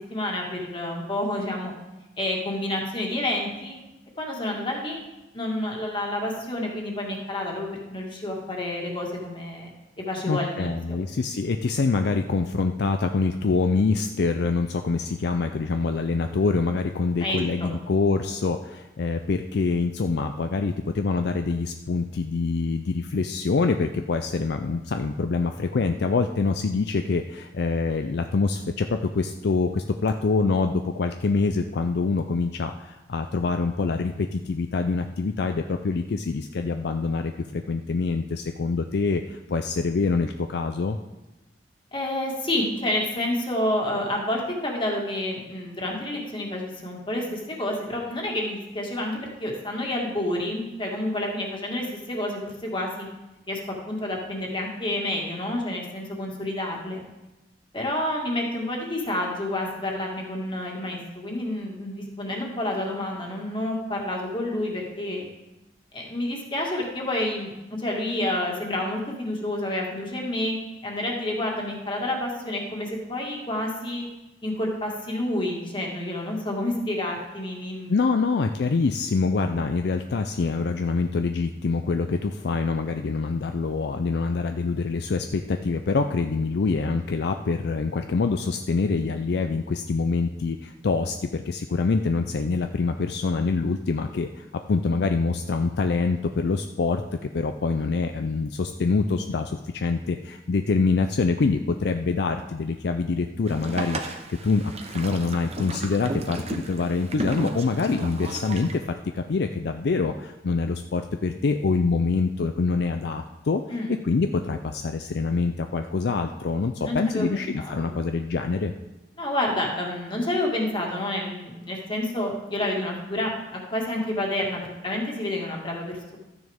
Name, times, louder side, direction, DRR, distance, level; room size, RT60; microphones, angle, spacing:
voice 1, 0.1-1.7 2.2-3.8 4.2-5.0 5.3-11.0 17.2-17.7 41.9-53.1 53.5-57.0 57.7-65.3 65.9-70.6 70.8-74.1 74.4-78.1 113.7-113.9 116.8-117.9 119.2-126.2, left 1 dB, 30° left, -1 dB, 1.9 m, -29 dB
voice 2, 10.2-41.0 77.9-113.6 113.9-118.7, left 4 dB, 65° left, 6 dB, 0.4 m, -25 dB
Boat Water vehicle, 103.5-108.8, right 2 dB, 35° right, 0.9 m, -34 dB
12.5 x 9.4 x 3.5 m, 0.99 s
head